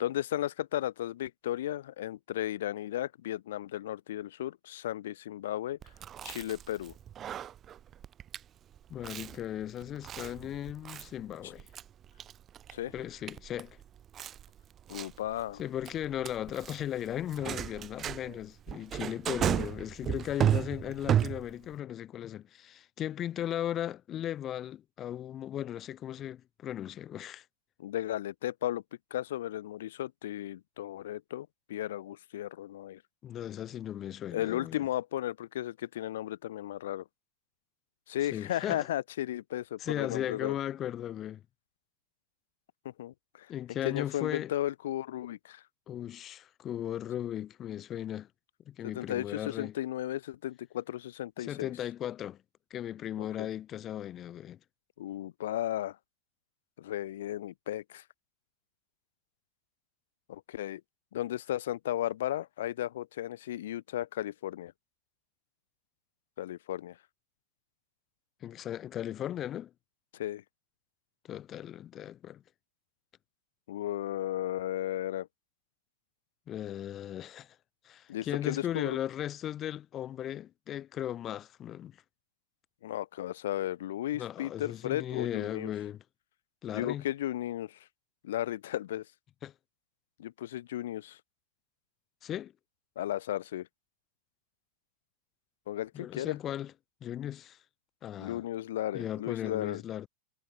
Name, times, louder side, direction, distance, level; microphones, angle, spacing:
voice 1, 0.0-5.8 6.2-6.9 11.4-11.5 12.7-12.9 14.9-15.6 27.8-28.8 29.1-33.0 34.3-37.0 38.1-40.6 42.8-43.5 43.8-45.6 48.8-51.7 53.2-53.5 55.0-56.0 56.8-58.0 60.3-60.8 61.1-64.7 66.4-67.0 70.1-70.4 73.7-75.3 78.1-79.0 82.8-85.7 86.7-87.9 88.2-89.1 90.2-91.2 93.0-93.7 95.7-96.4 98.2-99.8, left 13 dB, 60° left, 0.4 m, -35 dB
Chewing mastication, 5.8-21.7, right 10 dB, 25° right, 0.3 m, -35 dB
voice 2, 8.9-11.7 12.9-13.8 15.6-27.4 33.2-34.9 38.3-38.9 39.8-41.4 43.5-44.5 45.9-48.3 48.7-49.7 51.4-52.4 52.7-54.6 68.4-69.7 71.3-72.4 76.5-77.6 77.8-82.0 84.1-86.0 86.6-87.1 89.4-89.5 92.2-92.5 95.9-96.7 97.0-97.6 98.0-98.4 98.9-100.1, left 11 dB, 30° left, 0.8 m, -37 dB
figure-of-eight pair, 90°, 0 cm